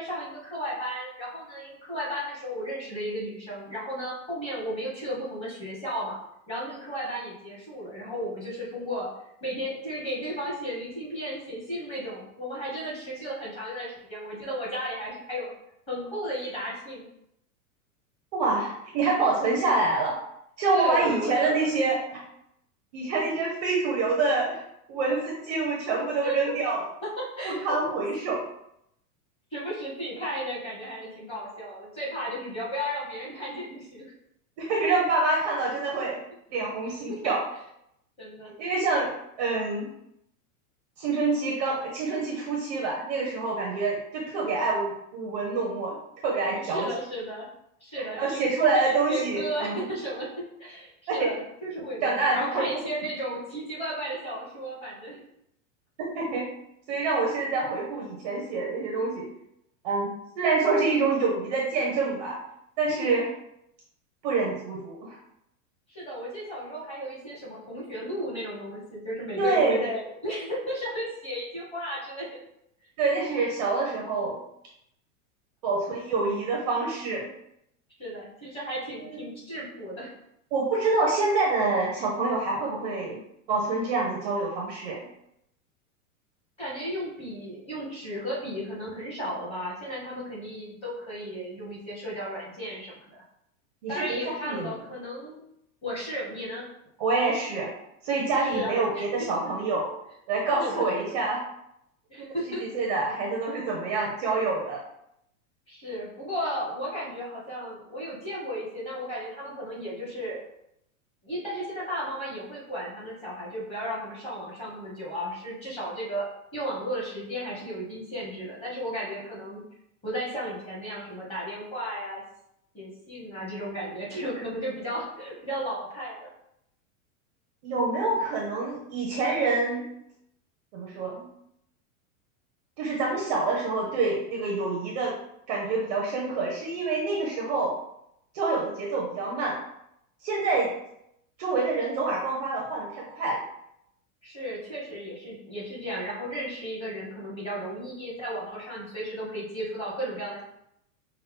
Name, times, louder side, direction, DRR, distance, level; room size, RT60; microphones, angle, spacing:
voice 1, 0.0-6.2 6.5-9.1 9.4-15.5 15.9-17.1 20.7-21.6 26.0-26.5 27.0-27.6 29.5-34.1 37.1-37.4 38.2-38.5 46.5-47.5 47.8-55.2 65.9-72.4 78.0-80.1 86.6-93.2 93.9-95.4 95.8-96.7 98.5-99.8 100.6-101.2 102.1-102.6 102.9-103.0 105.7-110.4 111.2-116.3 116.5-119.6 120.0-122.2 122.7-126.3 144.2-150.4, equal, 15° left, -6 dB, 1.1 m, -34 dB
voice 2, 18.3-20.1 20.6-22.2 22.9-24.6 24.9-26.9 27.4-28.4 34.6-36.2 36.5-37.4 38.5-39.1 39.4-39.9 41.0-46.0 46.2-46.9 47.9-49.8 51.1-51.3 52.0-52.7 56.0-56.5 56.9-59.3 59.8-62.4 62.8-63.3 64.2-65.2 69.4-69.8 73.0-74.4 75.6-77.3 79.1-79.2 80.5-83.2 83.5-85.0 93.8-94.7 97.0-97.7 98.0-99.9 100.3-101.4 102.2-102.3 102.7-104.8 127.6-129.8 130.7-131.3 132.8-135.2 135.5-137.7 138.3-139.6 140.2-140.7 141.4-143.4, right 3 dB, 30° right, -2 dB, 0.5 m, -26 dB
5.4 x 2.1 x 3.6 m, 0.77 s
supercardioid pair, 175°, 42 cm